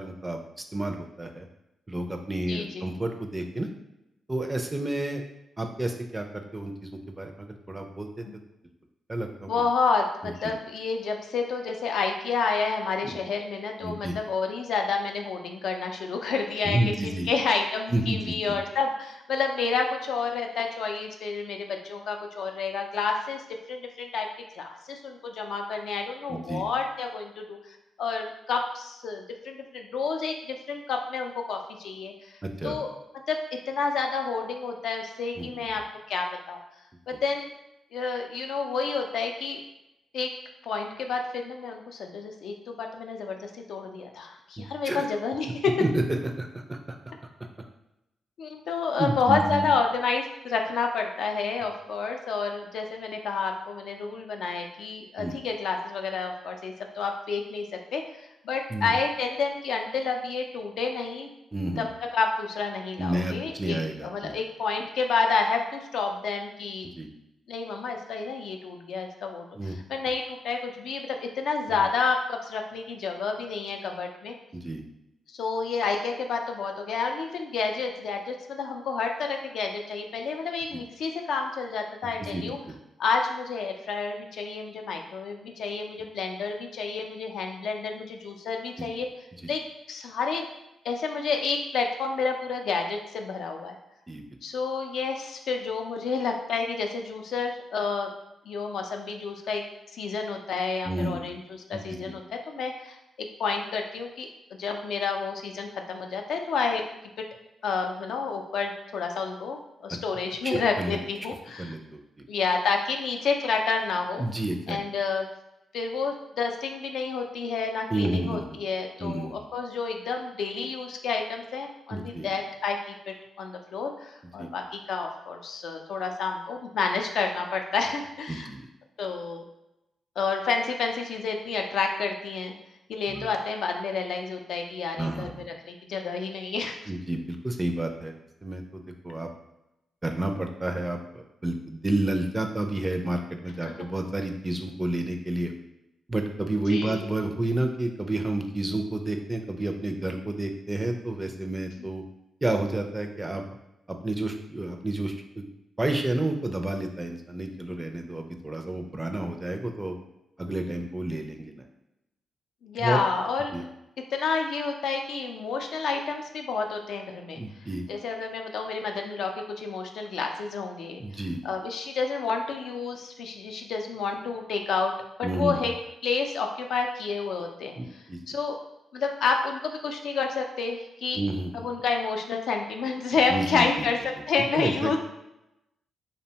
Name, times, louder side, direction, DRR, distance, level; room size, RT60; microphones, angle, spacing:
voice 1, 0.0-1.5 1.9-3.7 4.3-5.2 5.6-8.2 9.1-9.6 10.2-10.3 13.0-13.2 13.8-14.2 16.6-17.3 17.9-18.6 26.3-26.6 32.4-32.8 35.4-35.7 44.6-45.1 45.4-45.5 45.8-47.0 49.0-49.7 55.2-55.3 58.7-58.9 61.5-61.8 63.0-64.3 67.0-67.1 69.5-69.8 71.7-71.8 74.5-74.8 80.7-80.8 82.2-82.7 88.8-88.9 89.4-89.5 94.1-94.2 100.8-101.3 101.7-101.8 109.9-110.0 110.4-111.0 111.6-112.2 114.2-114.8 117.9-118.6 119.0-119.5 121.9-122.3 124.4-124.5 128.3-128.7 133.1-133.3 135.0-135.5 136.9-138.2 138.4-139.3 140.0-145.5 146.1-152.0 152.4-153.4 153.9-155.4 155.8-159.9 160.4-161.6 162.8-163.0 163.5-163.6 167.4-167.8 171.0-171.4 175.2-175.6 177.8-178.2 181.1-181.5 183.3-183.9 184.5-185.0, right 1 dB, 20° right, 4 dB, 0.4 m, -30 dB
voice 2, 2.5-2.9 8.3-8.4 9.5-23.4 23.7-24.3 24.5-27.6 28.0-32.9 33.3-33.4 33.7-35.8 36.1-36.6 37.1-37.5 37.9-39.6 40.1-40.3 40.6-45.7 48.4-58.0 58.4-61.3 61.8-61.9 62.1-66.9 67.5-74.3 75.3-82.6 83.0-89.1 89.5-89.6 89.9-90.4 90.8-93.8 94.4-98.1 98.5-99.6 99.9-101.4 101.7-104.3 104.6-106.8 107.6-111.8 112.3-114.2 114.7-115.2 115.7-128.5 129.0-129.4 130.2-132.5 132.9-136.8 143.6-143.7 146.7-147.1 162.6-163.5 164.1-167.4 167.9-174.9 175.4-175.7 176.0-177.8 178.3-178.6 178.9-181.2 181.5-184.0 184.3-185.0, left 4 dB, 80° left, 4 dB, 0.3 m, -29 dB
2.6 x 2.1 x 2.8 m, 0.89 s
cardioid pair, 65°, 0 cm